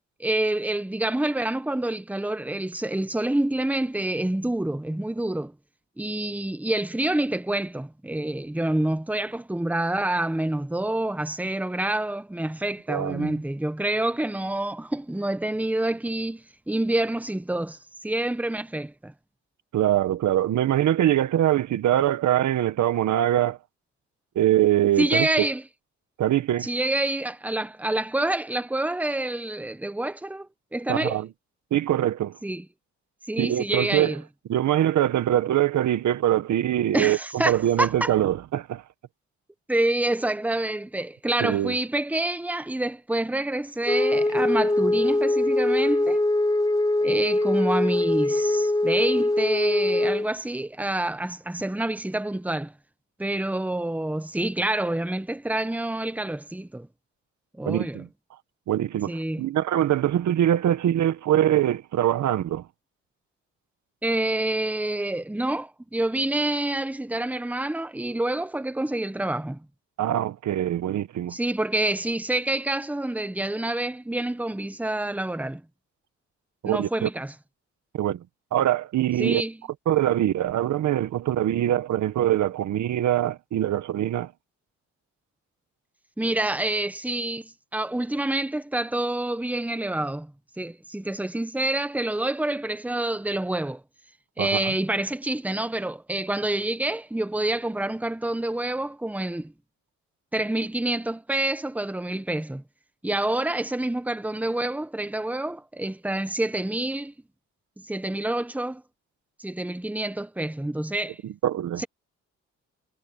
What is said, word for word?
Eh, el, digamos el verano cuando el calor, el, s- el sol es inclemente, es duro, es muy duro. Y, y el frío ni te cuento. Eh, yo no estoy acostumbrada a menos dos, a cero grados, me afecta, Wow. obviamente. Yo creo que no, no he tenido aquí invierno sin tos, siempre me afecta. Claro, claro. Me imagino que llegaste a visitar acá en el estado Monaga, eh, Sí llegué a Caripe. ir, sí Caripe. llegué a ir a, a las a las cuevas, las cuevas del- de Guácharo, ¿están ahí? Ajá. Sí, correcto. Sí, Sí, sí, sí llegué a entonces, ir. yo imagino que la temperatura de Caripe para ti es comparativamente el calor. Sí, exactamente. Claro, Sí. fui pequeña y después regresé a Maturín específicamente, eh, como a mis veinte, algo así, a, a- a hacer una visita puntual. Pero sí, claro, obviamente extraño el calorcito, Buenísimo, obvio. buenísimo. Y Sí. una pregunta, entonces tú llegaste a Chile fue trabajando. Eh, no, yo vine a visitar a mi hermano y luego fue que conseguí el trabajo. Ah, ok, buenísimo. Sí, porque sí sé que hay casos donde ya de una vez vienen con visa laboral. No Oye, fue qué, mi caso. qué bueno. Ahora, y el Sí, costo de la vida, háblame del costo de la vida, por ejemplo, de la comida y la gasolina. mira, eh, sí, ah, últimamente está todo bien elevado. Si, si te soy sincera, te lo doy por el precio de los huevos. Ajá. Eh, y parece chiste, ¿no? Pero eh, cuando yo llegué, yo podía comprar un cartón de huevos como en tres mil quinientos pesos, cuatro mil pesos. Y ahora ese mismo cartón de huevos, treinta huevos, está en siete mil, siete mil ocho, siete mil quinientos pesos. Entonces, Doble.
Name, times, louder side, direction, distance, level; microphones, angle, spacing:
voice 1, 0.2-5.5 6.0-17.8 18.0-19.1 25.0-25.6 26.6-31.2 32.4-32.6 33.3-34.2 36.9-38.1 39.7-46.3 47.0-52.7 53.2-56.9 57.5-58.0 59.1-59.4 64.0-69.6 71.3-75.6 76.6-77.3 79.2-79.6 86.2-93.8 94.4-99.5 100.3-102.6 103.0-107.1 107.8-108.8 109.4-111.2 111.8-111.9, right 1 dB, 5° right, 1.3 m, -27 dB
voice 2, 12.9-13.3 19.7-23.6 24.3-25.5 26.2-26.7 30.9-31.3 31.7-32.4 33.4-34.2 34.5-38.8 41.4-41.8 57.6-58.1 58.7-62.6 70.0-71.4 76.6-77.1 77.9-78.2 78.5-79.4 79.8-84.3 94.4-94.7 111.4-111.8, right 12 dB, 70° right, 1.6 m, -23 dB
Wind instrument woodwind instrument, 43.9-50.3, left 2 dB, 15° left, 4.8 m, -22 dB
cardioid pair, 90°, 30 cm